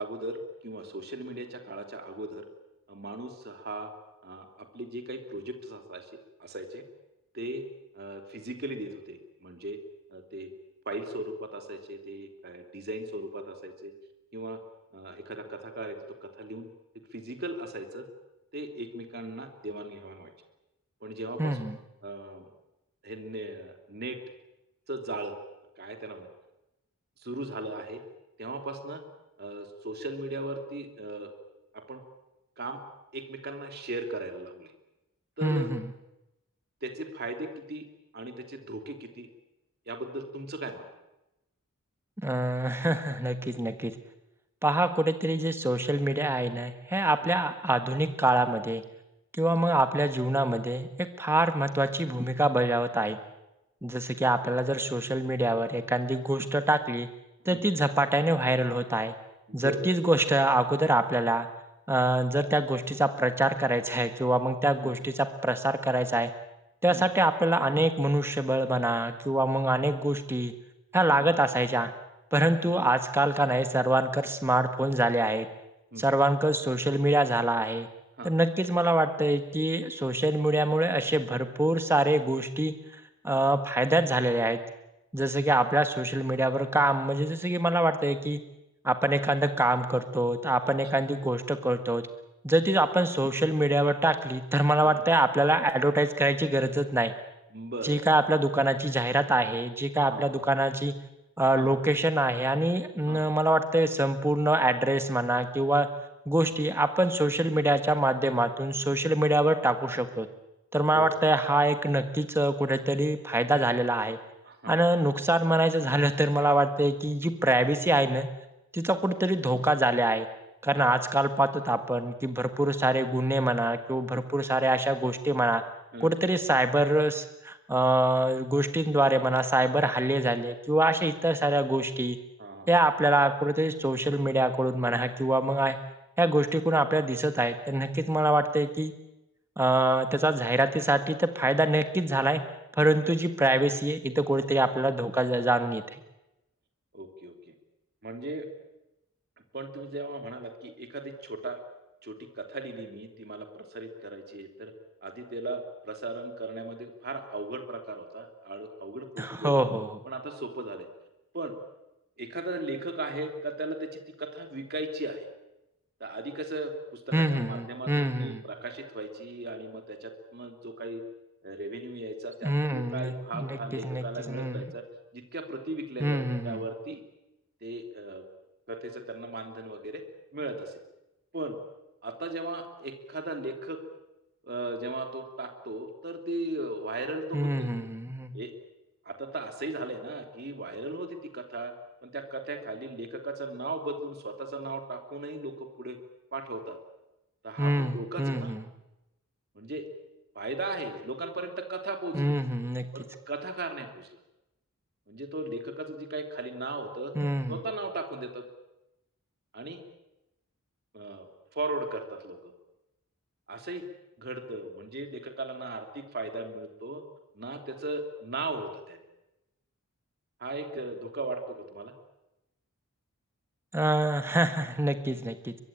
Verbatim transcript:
अगोदर किंवा सोशल मीडियाच्या काळाच्या अगोदर अ, माणूस हा अ, आपले जे काही प्रोजेक्ट्स असायचे असायचे ते अ, फिजिकली देत होते. म्हणजे अ, ते फाईल स्वरूपात असायचे, ते अ, डिझाइन स्वरूपात असायचे किंवा अ, एखादा कथाकार आहे, तो कथा लिहून ते फिजिकल असायचं. ते एकमेकांना देवाण-घेवाण व्हायची. पण हं, जेव्हापासून हं. अ, हे ने नेटचं जाळं काय त्याला म्हणतात, सुरू झालं आहे, तेव्हापासनं अ, सोशल मीडियावरती अ, आपण काम एकमेकांना शेअर करायला लागलोय. तर हं, हं. त्याचे फायदे किती आणि त्याचे धोके किती याबद्दल तुमचं काय मत आहे? अ, नक्कीच, नक्कीच. पहा कुठेतरी जे सोशल मीडिया आहे ना, हे आपल्या आधुनिक काळामध्ये किंवा मग आपल्या जीवनामध्ये एक फार महत्त्वाची भूमिका बजावत आहे. जसं की आपल्याला जर सोशल मीडियावर एखादी गोष्ट टाकली, तर हं, ती झपाट्याने व्हायरल होत आहे. जर बरोबर. तीच गोष्ट अगोदर आपल्याला अ, जर त्या गोष्टीचा प्रचार करायचा आहे किंवा मग त्या हं, गोष्टीचा प्रसार करायचा आहे, हं, त्यासाठी आपल्याला अनेक मनुष्यबळ म्हणा किंवा मग अनेक गोष्टी ह्या लागत असायच्या. परंतु आजकाल का नाही सर्वांकडे स्मार्टफोन झाले आहेत. हं. सर्वांकडे सोशल मीडिया झाला आहे. तर हां, नक्कीच मला वाटतंय, की सोशल मीडियामुळे असे भरपूर सारे गोष्टी अ, फायद्यात झालेल्या आहेत. जसं की आपल्या सोशल मीडियावर काम म्हणजे जसं की मला वाटतंय, की आपण एखादं काम करतो, तर आपण एखादी गोष्ट करतो. जर ती आपण सोशल मीडियावर टाकली, तर मला हं. वाटतंय आपल्याला ॲडव्हर्टाइज करायची गरजच नाही. जी बरं. काही आपल्या दुकानाची जाहिरात आहे, जी काही हां, आपल्या दुकानाची अ, हां, लोकेशन आहे आणि हां. न मला वाटतंय संपूर्ण ॲड्रेस म्हणा किंवा गोष्टी आपण सोशल मीडियाच्या माध्यमातून सोशल मीडियावर टाकू शकतो. तर मला बरं. वाटतंय हा एक नक्कीच अ, कुठेतरी फायदा झालेला आहे. हां. आणि नुकसान म्हणायचं झालं तर मला वाटतंय, की जी प्रायव्हसी आहे ना, तिचा कुठेतरी धोका झाला आहे. कारण आजकाल पाहतो आपण, की भरपूर सारे गुन्हे म्हणा किंवा भरपूर साऱ्या अशा गोष्टी म्हणा, हं. कुठेतरी सायबर अ, गोष्टींद्वारे म्हणा सायबर हल्ले झाले किंवा अशा इतर साऱ्या गोष्टी हां, हां. ह्या आपल्याला कुठेतरी सोशल मीडियाकडून म्हणा किंवा मग आ ह्या गोष्टीकडून आपल्याला दिसत आहेत. तर नक्कीच मला वाटतंय की अ, त्याचा जाहिरातीसाठी तर फायदा नक्कीच झालाय. परंतु जी प्रायव्हसी आहे इथं कुठेतरी आपल्याला धोका जा जाणून येत आहे. Okay, okay. म्हणजे पण तुम्ही जेव्हा म्हणालात, की एखादी छोटा छोटी कथा लिहिली मी, ती मला प्रसारित करायची आहे. तर आधी त्याला प्रसारण करण्यामध्ये फार अवघड प्रकार होता. अड अवघड प्रोसिजर हो, होती. हो, हो. पण आता सोपं झालंय. पण एखादा लेखक आहे का त्याला त्याची ती कथा विकायची आहे. तर आधी कसं हं, पुस्तकाच्या हं, हं. माध्यमातून हं, ती हं. प्रकाशित व्हायची आणि मग त्याच्यातनं जो काही रेव्हेन्यू यायचा त्यातला हं. काही भाग हा नक्कीच, लेखकाला नक्कीच. मिळत हं. जायचा. जितक्या प्रती विकल्या हं, जातील हं, हं. त्यावरती ते अ, कथेचं त्यांना मानधन वगैरे मिळत असे. पण आता जेव्हा एखादा लेखक अ, जेव्हा तो टाकतो, तर ते व्हायरल तर हं, होते. हं, हं, हं. हे आता तर असंही झालंय ना, की व्हायरल होते ती कथा, पण त्या कथेखाली लेखकाचं नाव बदलून स्वतःचं नाव टाकूनही लोकं पुढे पाठवतात. तर हा तर हं, धोकाच आहे हं, ना. हं. म्हणजे फायदा आहे, लोकांपर्यंत कथा पोहोचली, हं, हं. पण नक्कीच. कथाकार नाही पोहोचला. म्हणजे तो लेखकाचं जे काही खाली नाव होतं, हं, हं. स्वतः नाव टाकून देतात आणि फॉरवर्ड करतात लोकं. असंही घडतं. म्हणजे लेखकाला ना आर्थिक फायदा मिळतो, ना त्याचं नाव होतं त्याने. हा एक अ, धोका वाटतो का तुम्हाला? अ, नक्कीच, नक्कीच.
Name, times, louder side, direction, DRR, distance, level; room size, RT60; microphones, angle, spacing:
voice 1, 0.0-2.4 2.9-3.9 4.2-6.1 6.4-6.8 7.3-7.7 7.9-9.8 10.1-10.5 10.9-13.9 14.3-14.6 14.9-16.7 17.1-18.1 18.5-20.3 21.0-21.6 22.0-22.5 23.0-24.2 24.9-25.4 25.8-26.3 27.2-28.0 28.4-29.0 29.4-31.3 31.7-32.0 32.6-32.8 33.1-34.7 35.4-35.8 36.8-37.9 38.1-39.3 39.9-40.9 57.5-57.6 59.5-59.8 64.6-64.9 66.9-67.0 71.1-71.2 72.6-72.7 75.9-76.1 78.2-78.3 90.6-91.0 94.8-95.0 97.5-98.2 100.1-100.2 101.6-101.8 103.1-103.2 110.9-111.1 114.4-114.8 120.7-120.9 125.9-126.2 132.4-132.7 146.9-147.5 148.0-148.5 149.5-151.6 152.0-154.7 155.0-159.6 160.0-160.9 161.3-161.5 162.2-165.3 166.0-171.0 171.4-174.8 175.1-177.0 177.6-178.2 178.7-180.0 180.3-180.7 181.3-181.6 182.0-183.8 184.4-187.7 188.3-188.5 189.0-191.7 192.0-196.0 196.3-196.8 197.4-198.5 199.5-199.9 200.3-202.4 202.9-204.1 205.1-207.1 207.5-208.4 209.5-209.8 210.9-211.3 211.5-212.5 213.5-213.9 214.2-217.0 217.3-219.0 220.4-221.9, right 2 dB, 45° right, 6 dB, 2.9 m, -37 dB
voice 2, 21.4-21.7 35.4-35.8 42.2-43.9 44.6-48.8 49.3-53.2 53.8-57.1 57.4-59.1 59.5-61.5 61.9-66.3 66.8-70.5 70.9-71.9 72.3-75.5 76.0-77.9 78.2-82.7 83.2-84.6 85.1-88.4 88.8-92.0 92.4-97.1 97.8-100.9 101.4-105.9 106.2-110.3 110.7-114.2 114.7-118.3 118.7-120.3 120.6-125.6 126.0-132.2 132.7-135.8 136.2-138.9 139.6-142.4 142.8-146.0 159.2-160.0 167.1-168.5 172.4-174.6 176.0-176.6 187.3-188.3 197.6-198.6 202.1-202.9 207.1-207.5 223.7-225.5, right 1 dB, 10° right, 9 dB, 1.5 m, -25 dB
23.0 x 22.0 x 8.7 m, 0.91 s
head